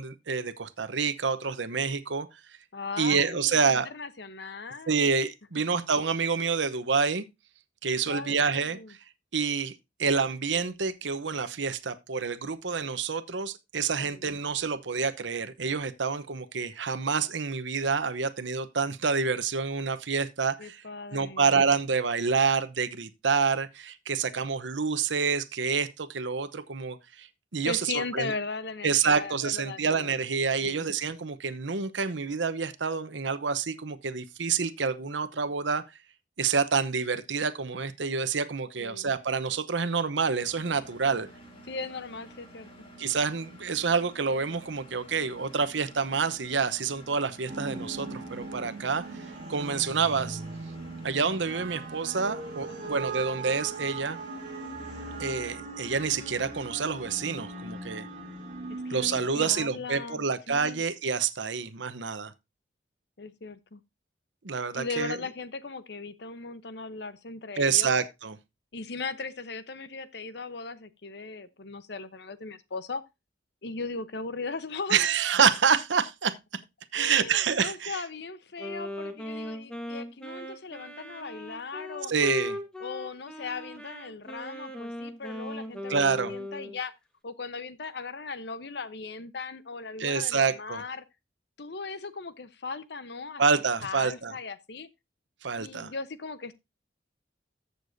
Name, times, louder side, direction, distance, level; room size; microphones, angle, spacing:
voice 1, 0.0-2.3 3.0-3.9 4.9-7.2 7.8-9.0 9.3-20.8 21.1-27.3 27.5-28.3 28.8-35.8 36.4-41.3 43.0-49.0 49.5-50.4 51.0-54.2 55.2-58.1 58.9-62.3 64.4-65.2 67.6-68.4 74.9-76.6 76.9-78.0 82.1-82.6 85.9-86.3 90.0-90.8 93.4-94.3 95.4-95.9, right 5 dB, 85° right, 0.9 m, -28 dB
voice 2, 2.7-5.1 7.9-8.9 14.0-14.3 20.6-21.7 27.6-30.1 30.6-30.9 38.8-39.1 41.7-42.9 52.7-53.0 58.7-60.8 63.2-63.8 64.7-67.9 68.7-73.0 73.6-75.1 76.9-82.1 82.8-86.0 86.3-86.9 87.2-91.0 91.6-93.4 93.8-94.9 95.5-96.5, left 4 dB, 65° left, 0.9 m, -38 dB
Engine, 40.4-55.3, right 1 dB, 30° left, 2.5 m, -50 dB
sound 1, 47.5-59.5, right 3 dB, 40° right, 2.9 m, -39 dB
Wind instrument woodwind instrument, 78.6-86.8, left 1 dB, 5° left, 1.4 m, -38 dB
14.0 x 6.8 x 2.6 m
head